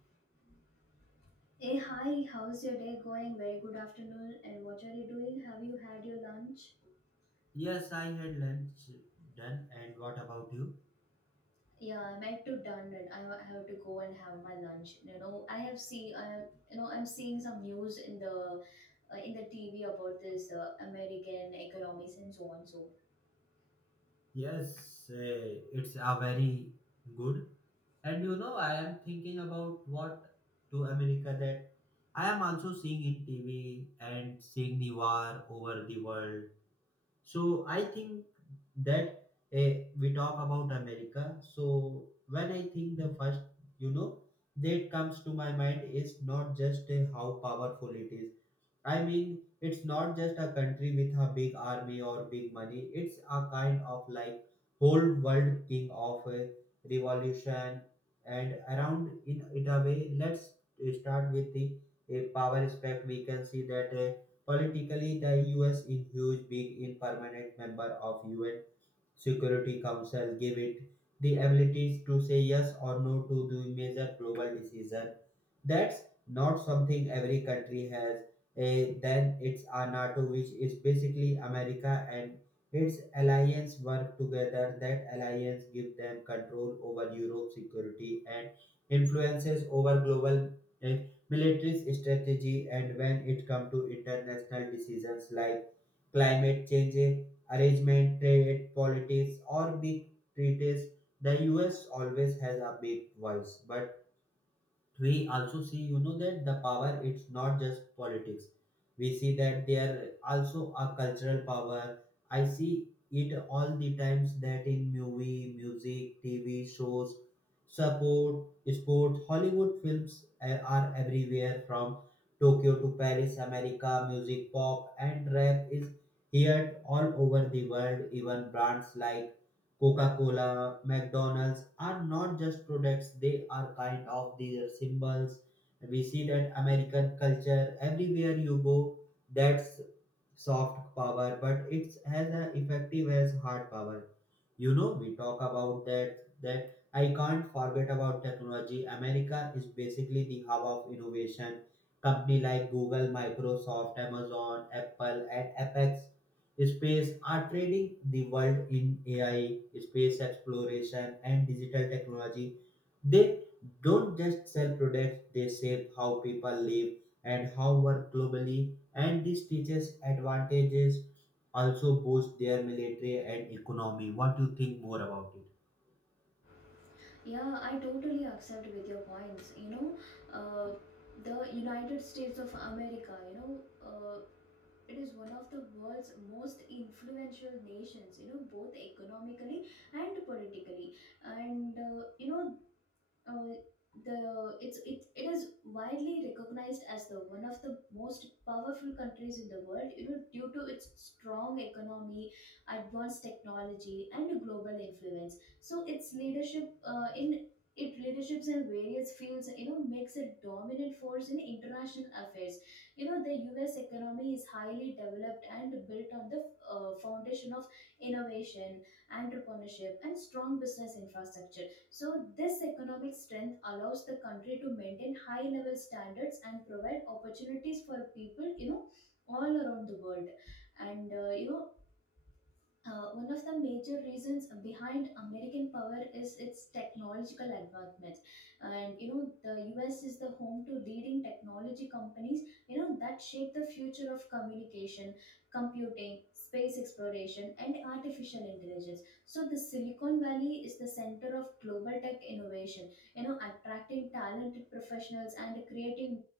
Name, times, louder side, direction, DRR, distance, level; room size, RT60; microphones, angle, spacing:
voice 1, 1.6-6.7 11.8-16.4 16.7-22.9 176.4-192.6 193.2-193.6 193.9-198.2 198.5-207.4 207.8-231.6 232.8-246.2 246.5-256.2, right 1 dB, 55° left, -5 dB, 5.1 m, -41 dB
voice 2, 7.5-10.7 24.3-26.7 27.1-27.5 28.0-30.2 30.7-31.6 32.1-36.4 37.3-38.2 38.8-39.2 39.5-43.4 43.8-44.1 44.6-48.3 48.8-54.4 54.8-56.5 56.8-57.8 58.2-60.5 60.8-61.7 62.1-64.1 64.5-68.6 69.2-70.9 71.2-75.1 75.6-76.0 76.3-78.2 78.6-82.4 82.7-88.5 88.9-90.5 90.8-95.6 96.1-100.0 100.4-100.8 101.2-103.9 105.0-108.4 109.0-112.0 112.3-112.8 113.1-117.1 117.7-122.0 122.4-125.9 126.3-129.3 129.8-135.3 135.8-138.9 139.3-139.9 140.4-144.0 144.6-146.7 146.9-151.6 152.0-156.0 156.6-162.5 163.0-166.9 167.2-171.0 171.5-175.3, equal, 10° left, -3 dB, 3.7 m, -32 dB
7.6 x 6.6 x 5.2 m, 0.42 s
head